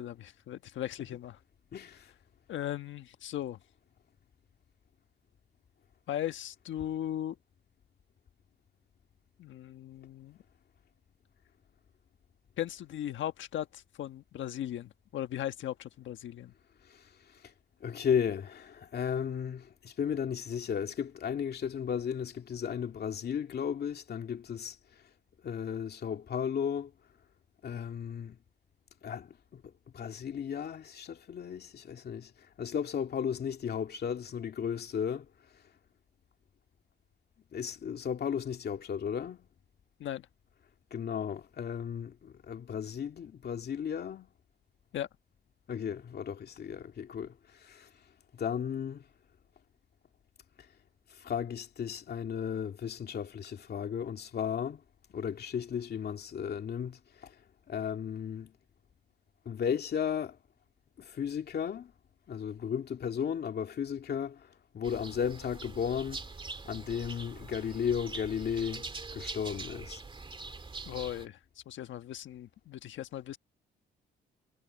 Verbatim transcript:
Die verwechsel ich immer. ähm, so. Weißt du... Mh, kennst du die Hauptstadt von Brasilien? Oder wie heißt die Hauptstadt von Brasilien? Okay, ähm, ich bin mir da nicht sicher. Es gibt einige Städte in Brasilien. Es gibt diese eine Brasil, glaube ich. Dann gibt es äh, Sao Paulo. Ähm, ja, Brasilia heißt die Stadt vielleicht? Ich weiß nicht. Also ich glaube, Sao Paulo ist nicht die Hauptstadt, ist nur die größte. Ist, Sao Paulo ist nicht die Hauptstadt, oder? Nein. Genau. Ähm, äh, Brasil, Brasilia? Ja. Okay, war doch richtig, ja. Okay, cool. Dann frage ich dich eine wissenschaftliche Frage, und zwar, oder geschichtlich, wie man es äh, nimmt. Ähm, welcher Physiker, also berühmte Person, aber Physiker, wurde am selben Tag geboren, an dem Galileo Galilei gestorben ist? Oh, jetzt muss ich erstmal wissen, würde ich erstmal wissen.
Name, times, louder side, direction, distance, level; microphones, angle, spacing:
voice 1, 0.0-1.4 2.5-3.6 6.1-7.3 9.4-10.4 12.6-16.5 40.0-40.3 44.9-45.1 70.9-71.4 71.7-73.4, left 11 dB, 75° left, 1.4 m, -38 dB
voice 2, 1.7-2.0 16.9-17.0 17.8-24.8 25.4-26.9 27.6-28.4 29.0-29.6 29.9-32.3 32.6-35.3 37.5-39.5 40.9-44.3 45.7-47.9 48.3-49.0 51.1-54.8 55.1-57.3 57.7-58.5 59.5-60.4 61.0-61.9 62.3-66.2 66.6-70.0, left 7 dB, 55° left, 2.4 m, -35 dB
sound 1, 64.8-71.3, right 3 dB, 25° right, 2.1 m, -43 dB
cardioid pair, 90°, 20 cm